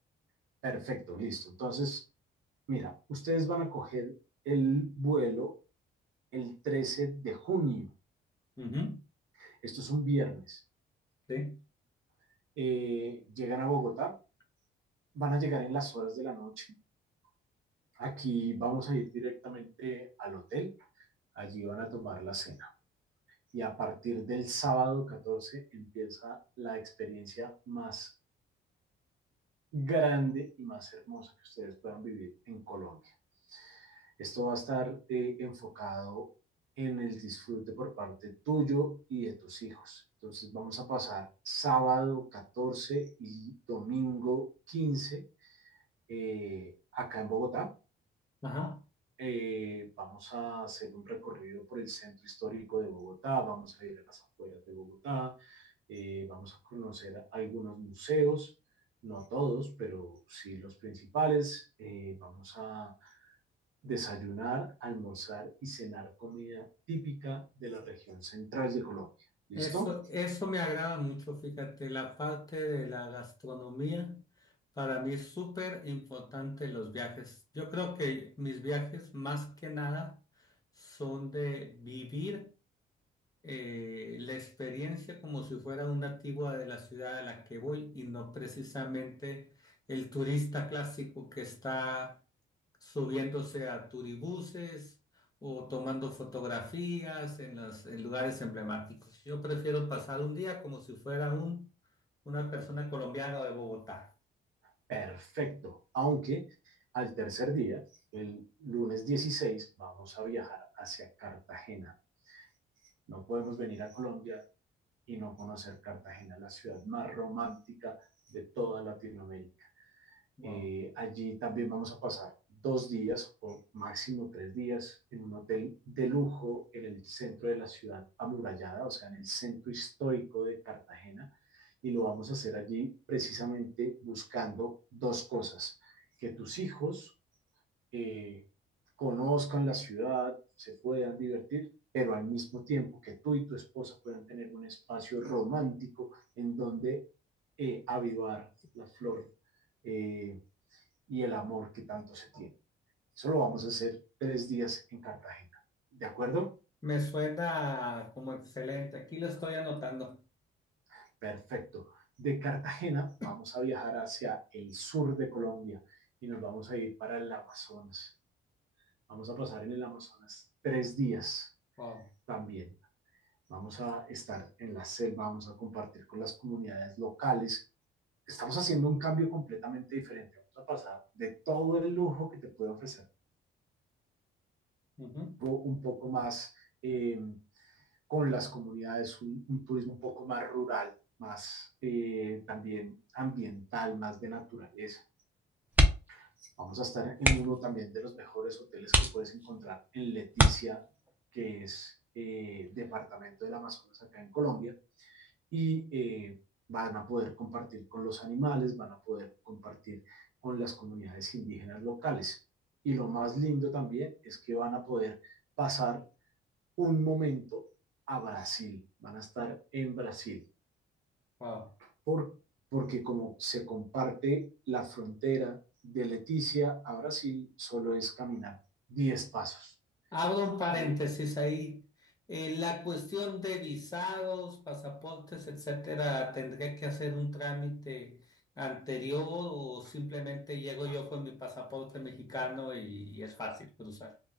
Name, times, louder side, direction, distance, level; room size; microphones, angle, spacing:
voice 1, 0.6-2.0 2.7-4.1 4.4-5.5 6.3-7.9 9.4-10.6 12.6-14.1 15.1-16.7 18.0-20.7 21.4-22.7 23.5-28.1 29.7-33.0 33.5-36.3 36.8-45.2 46.1-47.7 49.2-58.5 59.0-63.1 63.8-69.1 69.5-69.9 104.9-106.5 106.9-107.8 108.1-111.9 112.3-112.4 113.1-114.4 115.1-117.9 118.3-119.5 120.4-131.3 131.6-135.9 136.2-137.1 137.9-138.4 139.0-147.0 147.6-148.5 148.7-149.3 149.8-150.4 151.1-152.5 153.2-155.4 155.9-156.5 160.9-168.1 169.1-171.5 172.3-172.7 173.5-177.6 178.3-180.2 180.7-183.0 185.4-187.4 188.1-190.9 191.2-195.0 196.1-196.3 196.6-200.8 201.3-204.7 205.0-206.4 206.7-212.4 212.8-216.0 216.8-217.6 218.1-220.4 222.1-222.3 222.7-225.6 225.8-228.6 228.9-229.7 230.7-230.9 240.9-241.0, right 3 dB, 80° right, 1.0 m, -35 dB
voice 2, 8.6-9.0 11.3-11.6 48.4-48.8 69.5-74.2 74.8-80.2 80.8-82.5 83.4-92.2 92.8-94.9 95.4-101.7 102.3-104.1 120.4-120.7 156.8-160.2 163.2-163.4 171.8-172.1 185.0-185.4 221.4-221.7 230.1-238.2 238.6-244.2, left 2 dB, 20° left, 0.8 m, -37 dB
sound 1, 195.7-196.2 196.5-196.7 197.2-197.7 198.3-198.4 198.9-199.6 200.3-201.1 202.7-203.0 203.3-203.4, equal, 10° right, 0.5 m, -27 dB
2.3 x 2.3 x 3.6 m
cardioid pair, 90°, 20 cm